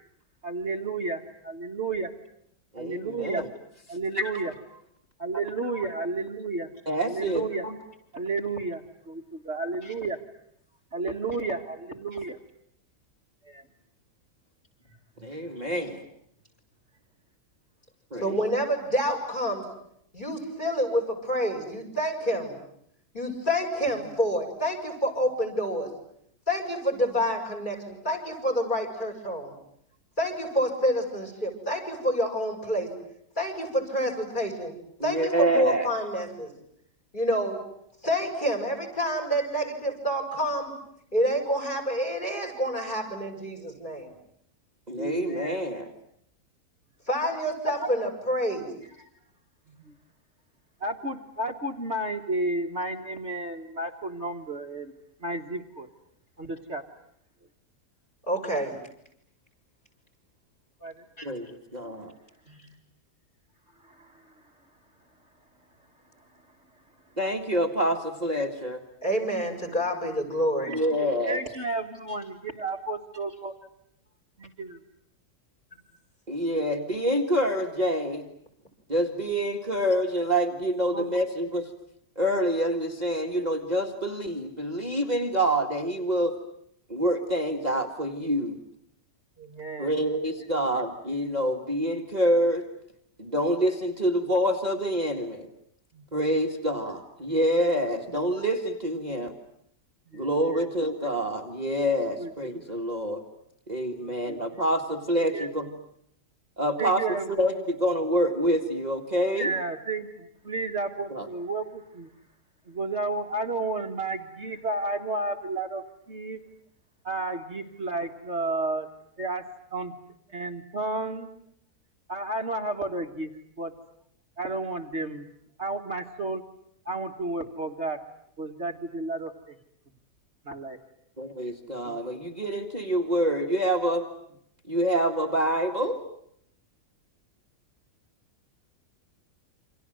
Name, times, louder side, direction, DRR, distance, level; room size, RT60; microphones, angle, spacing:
voice 1, 0.4-2.1 2.8-3.5 3.9-4.5 5.2-6.7 7.1-7.7 8.1-10.2 10.9-12.4 13.5-13.6 15.2-15.3 45.0-45.6 47.7-47.9 49.0-49.1 49.7-49.9 50.8-54.9 55.2-55.9 56.4-56.8 60.8-61.0 61.8-61.9 63.8-64.2 70.6-73.5 74.4-74.8 80.9-81.1 89.4-89.9 95.9-96.3 100.1-100.6 102.2-102.3 104.0-104.4 105.2-105.5 106.8-107.5 109.3-112.1 112.7-116.4 117.0-118.9 119.2-119.4 119.7-120.0 120.3-121.3 122.1-123.3 123.6-123.7 124.4-125.3 125.6-126.4 126.9-128.0 128.4-129.5 130.5-130.8 131.8-132.0, right 3 dB, 45° right, 3 dB, 1.9 m, -32 dB
voice 2, 2.7-3.5 4.1-4.5 5.7-5.8 6.9-7.8 15.2-16.0 18.1-18.4 35.0-35.9 44.9-45.9 61.2-62.1 67.2-68.8 70.7-71.4 76.3-78.2 78.9-81.7 82.2-86.3 86.9-88.5 89.8-92.6 93.2-95.5 96.1-99.3 100.1-103.2 103.7-105.7 106.6-107.0 107.4-109.5 111.1-111.3 131.2-134.0 134.7-136.0, equal, 25° right, 3 dB, 2.0 m, -27 dB
voice 3, 18.1-19.7 20.1-22.6 23.1-25.9 26.5-29.5 30.2-32.9 33.4-34.7 35.0-36.5 37.1-37.6 38.0-40.7 41.1-44.1 47.1-48.7 58.3-58.7 61.2-61.3 62.5-62.6 69.0-70.8, equal, 30° left, 5 dB, 6.3 m, -28 dB
29.0 x 26.0 x 7.8 m, 0.71 s
omnidirectional pair, 1.8 m